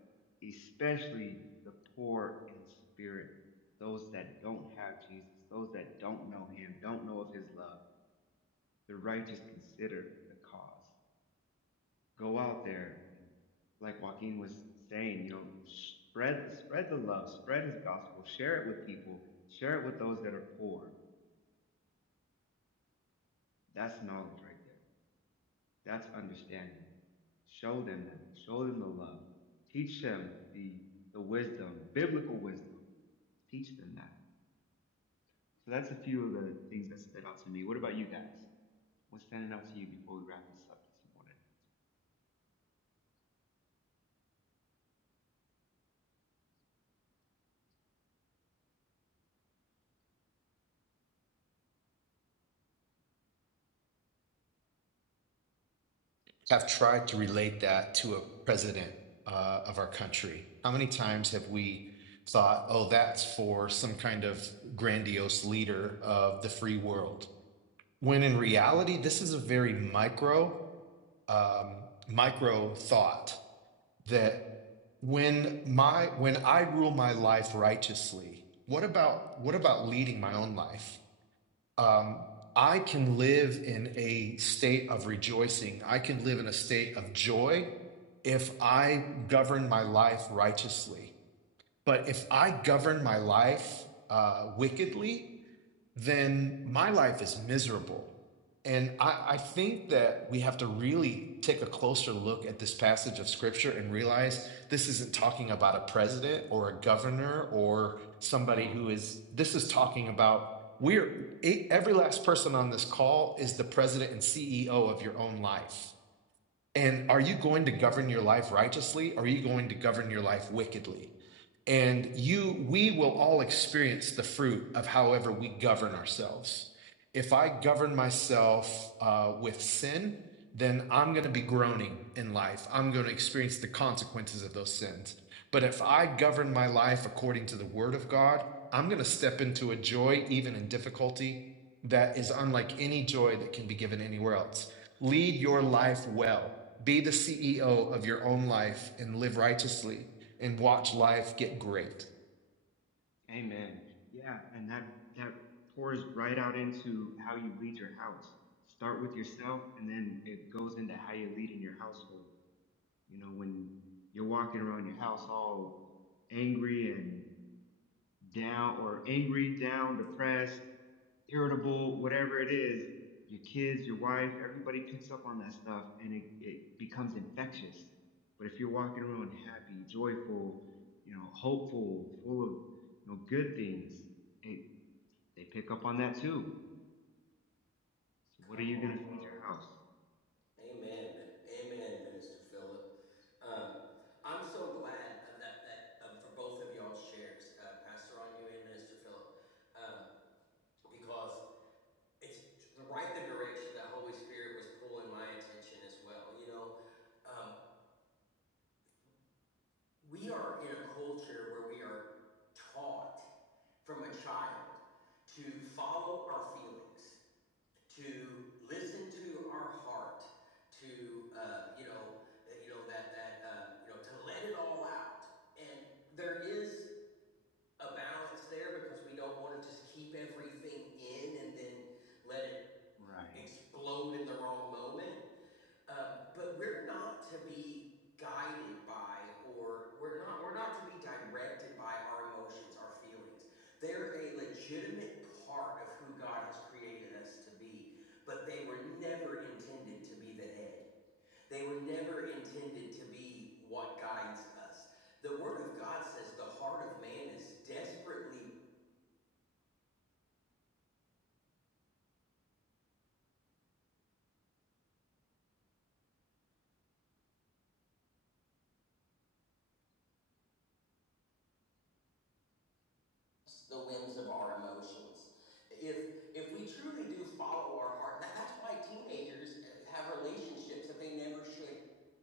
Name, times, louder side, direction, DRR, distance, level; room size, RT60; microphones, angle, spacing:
voice 1, 0.4-1.4 1.6-2.7 3.0-3.3 3.8-5.2 5.5-7.8 8.9-10.1 10.4-10.8 12.2-13.3 13.8-14.6 14.9-19.2 19.5-20.9 23.7-24.8 25.9-26.9 27.5-29.2 29.7-30.8 31.1-32.6 33.5-34.1 35.7-38.3 39.1-40.4 40.7-40.8 108.5-108.9 153.3-153.8 154.1-155.3 155.8-158.2 158.8-162.3 163.1-163.7 164.1-165.7 166.3-167.3 168.2-170.6 171.3-172.9 173.3-177.8 178.4-180.6 181.0-182.6 183.0-183.9 184.4-184.6 185.4-186.5 188.4-189.7 233.0-233.4, left 5 dB, 75° left, 11 dB, 0.4 m, -39 dB
voice 2, 56.5-58.9 59.3-61.8 62.3-67.2 68.0-70.5 71.3-73.4 74.1-74.4 75.0-78.4 78.7-81.0 81.8-82.3 82.6-87.7 88.2-91.1 91.9-93.8 94.1-95.2 96.0-98.0 98.6-110.4 110.8-111.1 111.4-115.9 116.7-121.1 121.7-130.1 130.5-138.4 138.7-141.4 141.8-146.5 146.8-150.0 150.4-151.9, right 6 dB, 55° right, 13 dB, 0.3 m, -30 dB
voice 3, 188.5-189.4 190.6-193.7 194.0-200.0 200.8-201.4 202.2-202.4 202.7-207.5 210.0-212.0 212.6-213.3 213.9-214.7 215.3-217.2 217.9-225.1 225.6-226.8 227.8-232.6 233.0-237.8 238.2-250.8 251.2-258.4 273.5-281.8, equal, 55° left, -2 dB, 1.9 m, -46 dB
8.2 x 4.9 x 4.1 m, 1.4 s
head